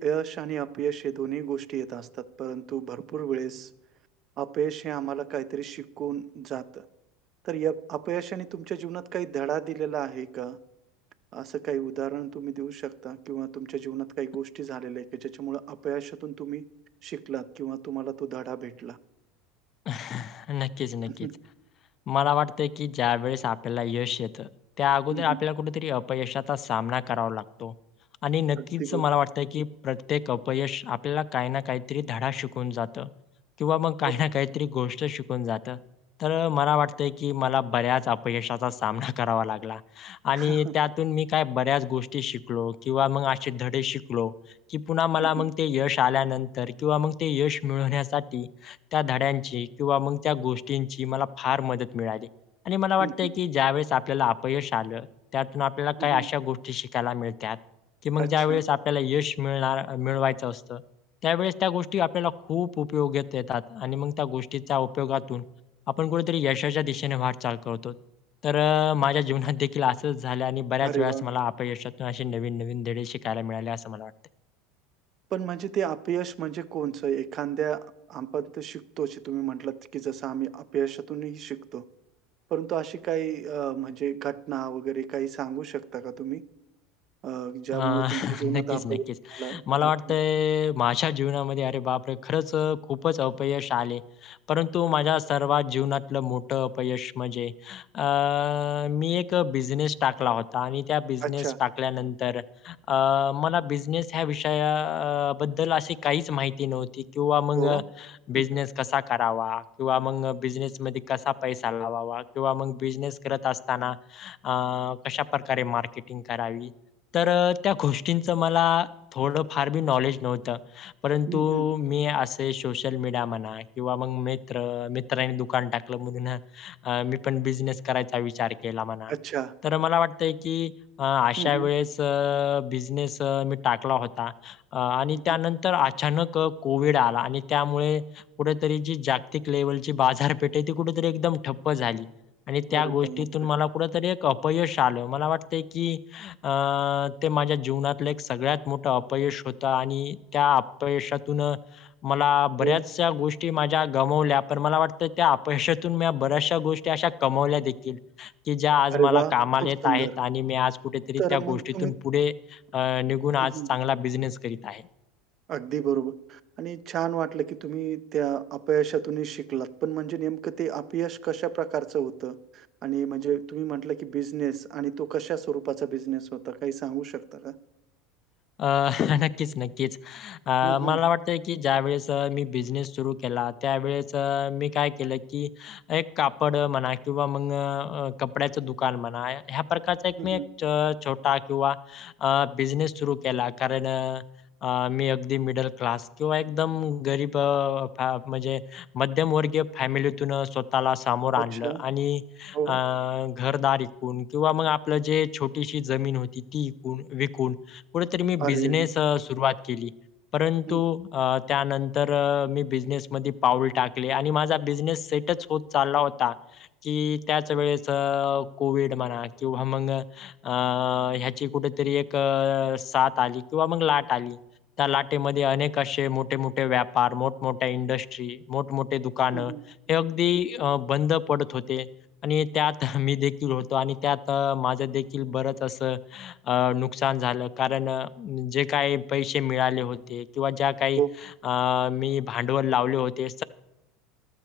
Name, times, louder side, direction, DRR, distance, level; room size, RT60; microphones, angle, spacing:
voice 1, 0.0-3.7 4.4-6.8 7.4-10.6 11.3-16.7 17.0-19.0 21.1-21.3 25.1-25.4 28.6-29.0 40.4-40.8 45.2-45.5 53.0-53.1 56.0-56.3 58.2-58.6 70.8-71.2 75.3-81.8 82.5-86.4 87.2-89.0 89.3-89.9 101.2-101.6 107.6-107.8 108.3-108.5 121.3-121.7 129.1-129.5 131.4-131.7 135.1-135.4 142.7-143.3 152.6-152.8 158.9-159.3 159.6-160.1 161.2-161.9 163.4-163.7 165.5-177.6 180.6-181.0 190.2-190.5 201.4-201.8 202.5-202.8 208.4-208.9 210.7-210.8 217.5-217.6 229.3-229.6 241.0-241.1, right 10 dB, 45° right, 14 dB, 0.5 m, -31 dB
voice 2, 19.9-21.3 22.1-24.5 24.8-27.7 28.2-33.1 33.6-35.8 36.2-44.3 44.7-52.3 52.7-55.1 55.3-57.6 58.0-60.8 61.2-65.4 65.9-68.0 68.4-74.1 87.7-89.0 89.3-107.8 108.3-116.7 117.1-129.1 129.6-130.7 131.0-142.1 142.5-164.8 178.6-194.2 194.6-209.9 210.3-216.3 216.8-224.4 224.8-229.5 229.9-231.9 232.2-241.0 241.4-243.4, left 10 dB, 45° left, 17 dB, 0.4 m, -26 dB
13.0 x 7.0 x 4.6 m, 0.92 s
supercardioid pair, 105°, 0 cm